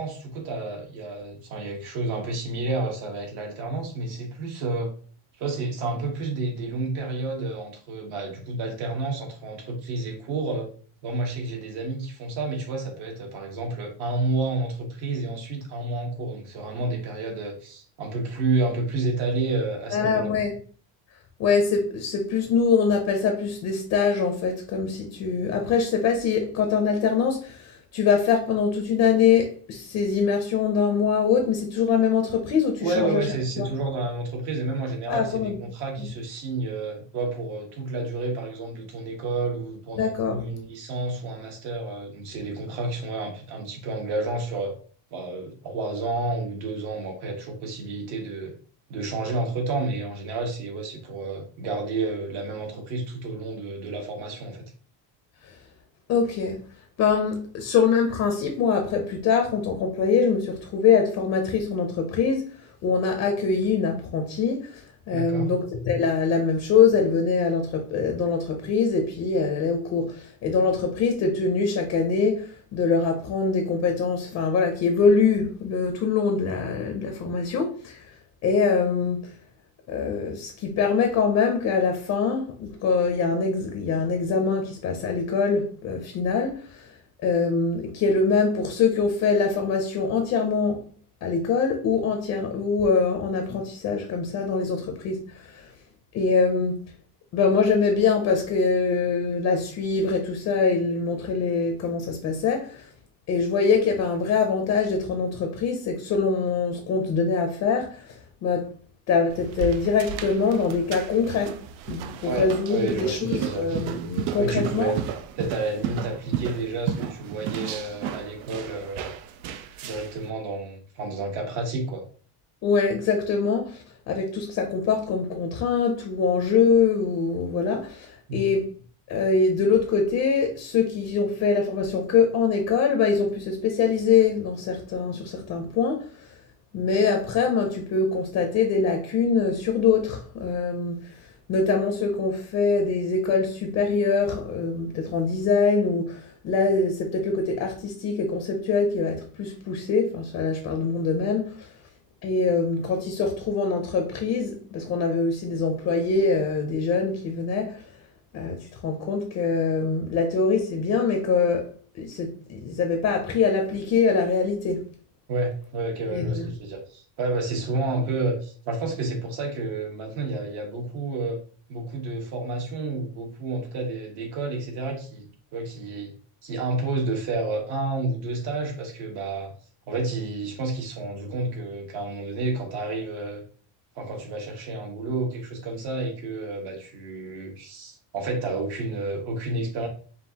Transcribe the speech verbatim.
Je pense, du coup, tu il y a enfin, il y a quelque chose un peu similaire, ça va être l'alternance, mais c'est plus, heu, tu vois, c'est c'est un peu plus des des longues périodes, heu, entre, bah, du coup, d'alternance entre entreprise et cours, heu. Bon, moi, je sais que j'ai des amis qui font ça, mais tu vois, ça peut être, par exemple, un mois en entreprise et ensuite un mois en cours. Donc c'est vraiment des périodes, heu, un peu plus un peu plus étalées, heu, à ce Ah niveau-là. ouais. Ouais, c'est c'est plus, nous, on appelle ça plus des stages en fait, comme si tu... Après, je sais pas si quand tu es en alternance, tu vas faire pendant toute une année ces immersions d'un mois ou autre, mais c'est toujours dans la même entreprise ou tu Ouais, ouais, changes à ouais, c'est chaque c'est fois? toujours dans la même entreprise et même en général, Ah, c'est quand des même. contrats qui se signent, heu, tu vois, pour, heu, toute la durée, par exemple, de ton école ou pendant D'accord. une licence ou un master, heu, donc c'est des contrats qui sont, ouais, un p un petit peu engageants sur, heu, bah, heu, trois ans ou deux ans. Bon, après, il y a toujours possibilité de de changer entre-temps, mais en général, c'est, ouais, c'est pour, heu, garder, heu, la même entreprise tout au long de de la formation, en fait. Ok. Ben, sur le même principe, moi, après, plus tard, en tant qu'employée, je me suis retrouvée à être formatrice en entreprise où on a accueilli une apprentie. Euh, D'accord. donc, c'était la, la même chose. Elle venait à l'entrep- dans l'entreprise et puis elle allait au cours. Et dans l'entreprise, tu es tenu chaque année de leur apprendre des compétences, enfin voilà, qui évoluent le- tout le long de la, de la formation. Et euh, euh, ce qui permet quand même qu'à la fin, quand il y a un, ex- il y a un examen qui se passe à l'école euh, finale, euh, qui est le même pour ceux qui ont fait la formation entièrement à l'école ou, entière, ou euh, en apprentissage comme ça dans les entreprises. Et euh, ben moi j'aimais bien parce que euh, la suivre et tout ça et lui montrer les, comment ça se passait. Et je voyais qu'il y avait un vrai avantage d'être en entreprise, c'est que selon ce qu'on te donnait à faire, bah, tu étais directement dans des cas concrets pour Ouais, résoudre ouais, je des vois ce que tu veux choses dire. euh, Ouais, tu pouvais concrètement. peut-être à la limite appliquer déjà ce que tu voyais, heu, à l'école, heu, directement dans enfin, dans un cas pratique, quoi. Ouais, exactement, avec tout ce que ça comporte comme contrainte ou enjeu, ou voilà. Mmh. Et, euh, et de l'autre côté, ceux qui ont fait la formation que en école, bah, ils ont pu se spécialiser dans certains, sur certains points, mais après, bah, tu peux constater des lacunes sur d'autres, euh, notamment ceux qui ont fait des écoles supérieures, euh, peut-être en design, ou là, c'est peut-être le côté artistique et conceptuel qui va être plus poussé, enfin, ça, là, je parle de mon domaine. Et euh, quand ils se retrouvent en entreprise, parce qu'on avait aussi des employés, euh, des jeunes qui venaient, euh, tu te rends compte que euh, la théorie c'est bien, mais qu'ils n'avaient pas appris à l'appliquer à la réalité. Ouais, ouais, OK, ouais, je Et vois ce que de- tu veux dire. Ouais, bah, c'est souvent un peu, heu, enfin, je pense que c'est pour ça que maintenant il y a il y a beaucoup, heu, beaucoup de formations ou beaucoup, en tout cas, d'é d'écoles et cetera qui, tu vois, qui qui imposent de faire, heu, un ou deux stages parce que, bah, en fait, ils je pense qu'ils se sont rendus compte que qu'à un moment donné, quand tu arrives, enfin, quand tu vas chercher un boulot ou quelque chose comme ça et que, heu, bah, tu en fait, tu aucune, heu, aucune expérience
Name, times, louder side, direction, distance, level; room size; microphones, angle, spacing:
voice 1, 0.0-4.9 5.4-10.7 11.0-20.3 32.8-44.7 45.1-48.5 48.9-54.6 65.1-65.5 112.2-113.7 114.4-115.0 115.4-119.1 119.8-122.0 128.3-128.4 165.3-171.4 171.7-176.1 176.4-179.5 179.9-183.4 183.9-189.9, right 2 dB, 60° right, 1.3 m, -30 dB
voice 2, 19.9-20.5 21.4-33.3 33.6-33.7 35.1-35.6 36.0-36.1 40.0-40.4 55.5-55.6 56.1-56.6 57.0-62.5 62.8-78.1 78.4-79.3 79.9-86.9 87.2-90.9 91.2-95.7 96.1-96.8 97.3-102.9 103.3-108.7 109.1-111.6 111.9-114.9 122.6-128.7 129.1-136.3 136.7-141.2 141.5-151.7 152.2-157.9 158.3-161.7 162.0-164.8 166.1-166.5, left 5 dB, 35° left, 0.6 m, -24 dB
sound 1, 109.3-120.2, right 9 dB, 75° right, 0.6 m, -33 dB
5.4 x 2.5 x 2.8 m
cardioid pair, 170°, 45 cm